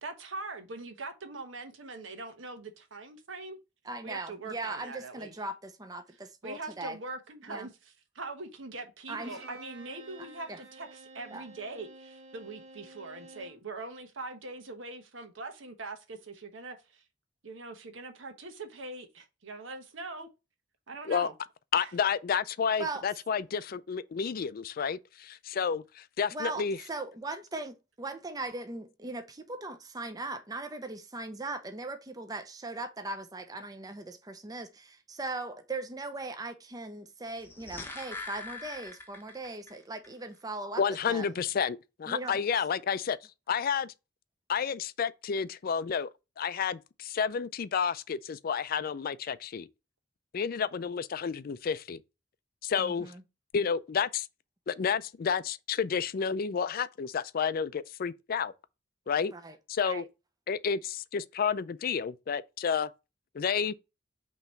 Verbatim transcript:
That's hard when you got the momentum and they don't know the time frame. I know. Yeah, I'm just going to drop this one off at the school today. We have to work on how we can get people. I mean, maybe we have to text every day the week before and say, we're only five days away from blessing baskets. If you're going to, you know, if you're going to participate, you got to let us know. I don't well, know. I, that, that's why, well, that's why different m- mediums, right? So definitely. Well, so one thing, one thing I didn't, you know, people don't sign up. Not everybody signs up. And there were people that showed up that I was like, I don't even know who this person is. So there's no way I can say, you know, hey, five more days, four more days, like even follow up. one hundred percent. You know? uh, yeah. Like I said, I had, I expected, well, no, I had seventy baskets is what I had on my check sheet. We ended up with almost one hundred fifty. So, mm-hmm. you know, that's, that's, that's traditionally what happens. That's why I don't get freaked out. Right. right so right. It, it's just part of the deal that uh, they,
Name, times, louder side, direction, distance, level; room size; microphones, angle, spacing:
voice 1, 0.0-3.6 4.0-5.3 6.4-17.0 17.4-20.3 20.9-21.3 21.7-21.9, right 3 dB, 90° right, 1.1 m, -42 dB
voice 2, 3.8-7.0 7.5-7.7 9.1-9.4 10.5-10.6 11.3-11.5 22.8-23.0 26.3-41.4 42.1-42.4 52.8-53.2 59.3-59.6 59.8-60.1, right 2 dB, 20° right, 0.5 m, -39 dB
Bowed string instrument, 9.2-13.7, right 2 dB, 65° right, 1.6 m, -50 dB
voice 3, 21.7-26.8 40.8-43.2 43.5-43.9 44.5-46.1 46.4-49.7 50.3-52.0 52.6-53.1 53.5-54.3 54.7-58.5 59.1-59.3 59.7-60.0 60.5-62.9 63.3-63.7, left 6 dB, 50° left, 0.4 m, -30 dB
sound 1, 37.3-39.8 40.0-40.1, left 3 dB, 10° left, 0.8 m, -42 dB
5.6 x 3.1 x 5.6 m
head